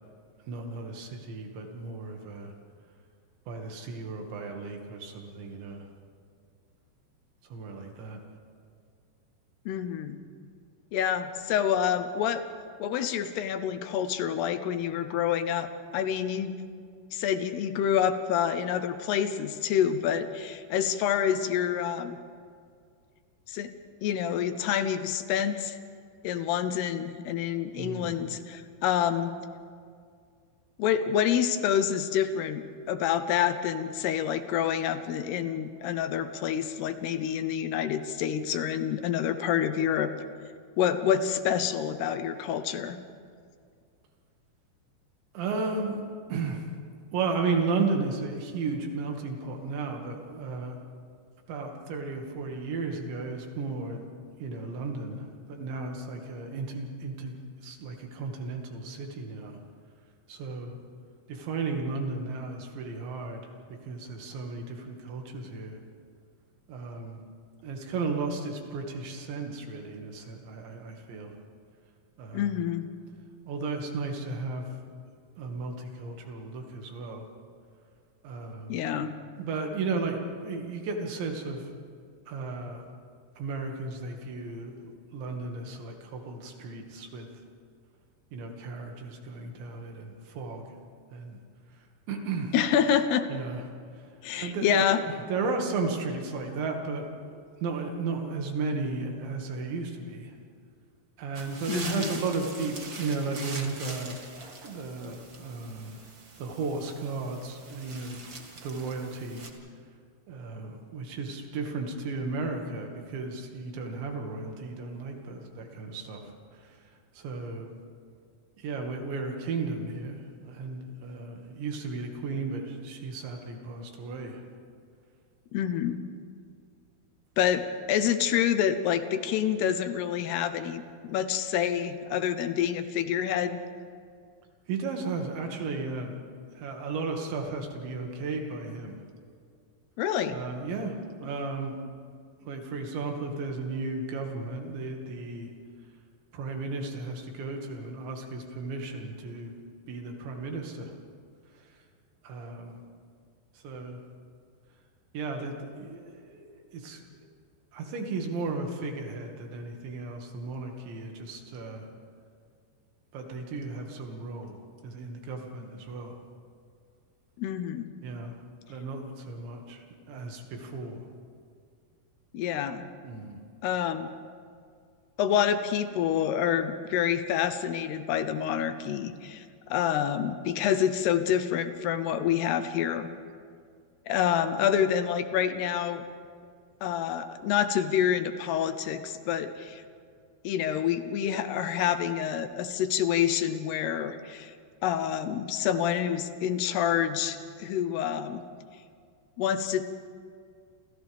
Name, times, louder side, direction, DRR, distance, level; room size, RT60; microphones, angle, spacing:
voice 1, 0.5-2.5 3.5-5.9 7.5-8.2 27.8-28.2 45.3-46.0 46.3-46.7 47.1-50.8 51.5-54.0 54.4-57.4 57.6-59.6 60.3-60.8 61.3-65.8 66.7-67.2 67.6-71.4 72.2-72.6 73.5-74.7 75.4-77.3 78.2-78.8 79.4-81.7 82.3-82.8 83.4-87.3 88.3-90.6 91.1-91.4 92.1-92.5 93.3-93.6 94.0-97.1 97.3-100.3 101.2-104.2 104.6-106.0 106.4-109.5 110.3-116.8 117.1-117.7 118.6-124.4 134.7-136.2 136.6-139.0 140.3-141.8 142.4-145.5 146.3-149.5 149.9-151.0 152.2-152.8 153.6-154.0 155.1-157.2 157.7-161.9 163.1-164.6 164.8-166.2 168.0-168.4 168.7-171.1 173.0-173.4, right 3 dB, 85° right, 2 dB, 4.4 m, -34 dB
voice 2, 9.7-10.2 10.9-12.4 12.8-16.5 17.1-22.2 23.5-23.7 24.0-25.8 26.2-29.3 30.8-40.1 40.8-43.0 72.3-72.9 78.7-79.2 92.5-93.3 94.2-95.0 101.7-102.1 125.5-126.0 127.4-133.6 140.0-140.4 167.4-167.9 172.3-172.9 173.6-174.1 175.2-183.1 184.1-186.0 186.8-189.8 190.4-194.5 194.8-198.4 199.4-199.8, left 9 dB, 75° left, 10 dB, 2.8 m, -27 dB
sound 1, 101.3-109.5, right 3 dB, 60° right, 0.9 m, -43 dB
28.5 x 28.0 x 3.6 m, 2.2 s
omnidirectional pair, 5.0 m